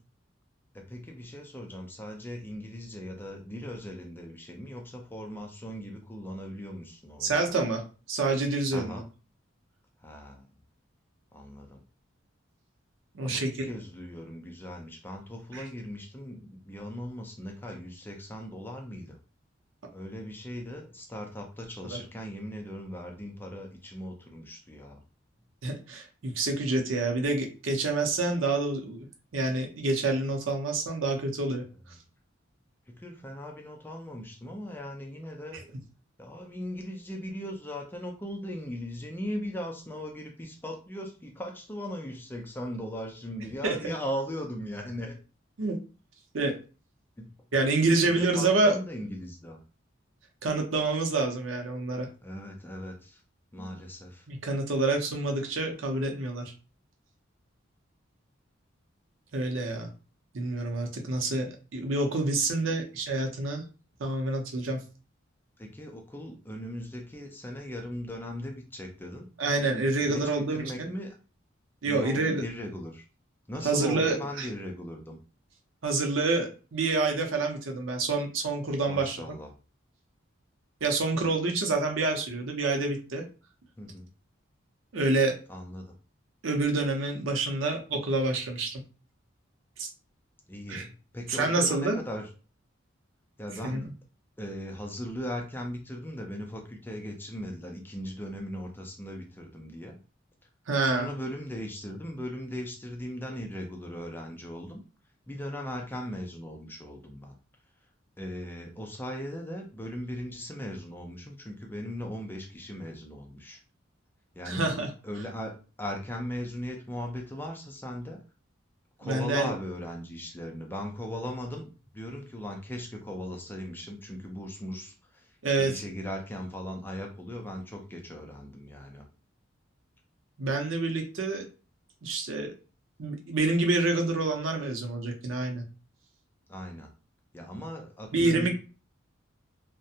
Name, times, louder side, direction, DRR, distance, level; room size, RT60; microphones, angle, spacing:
voice 1, 0.9-7.5 8.7-9.0 10.0-10.5 11.3-11.8 13.2-19.2 19.9-25.0 32.9-35.6 36.2-45.2 47.2-47.4 48.1-49.6 52.2-53.2 53.5-54.3 65.6-69.3 70.0-71.1 71.8-73.0 73.5-75.2 78.9-79.5 83.8-84.1 85.5-85.9 90.5-92.3 93.4-93.9 94.4-100.0 100.8-104.8 105.3-107.3 108.2-113.6 114.3-114.7 115.0-115.5 115.8-118.2 119.0-125.3 125.6-129.0 136.5-136.9 137.3-138.5, equal, 10° left, 1 dB, 0.4 m, -38 dB
voice 2, 7.2-7.8 8.1-9.0 13.1-13.7 15.5-15.7 21.9-22.0 25.6-29.0 29.3-31.6 43.6-43.8 45.6-45.8 46.3-46.6 47.5-48.8 50.4-52.1 53.6-53.7 54.3-56.5 59.3-59.9 60.3-63.6 64.0-64.8 69.4-70.9 71.8-72.4 73.6-74.5 75.8-79.2 80.8-83.2 84.9-85.4 86.4-88.8 89.8-89.9 90.7-90.8 91.3-92.0 93.6-93.8 100.7-101.1 114.5-114.9 119.0-119.5 125.4-125.7 130.4-131.5 132.0-132.5 133.0-135.6 138.1-138.5, right 3 dB, 80° right, 2 dB, 0.6 m, -27 dB
2.4 x 2.1 x 2.7 m, 0.35 s
head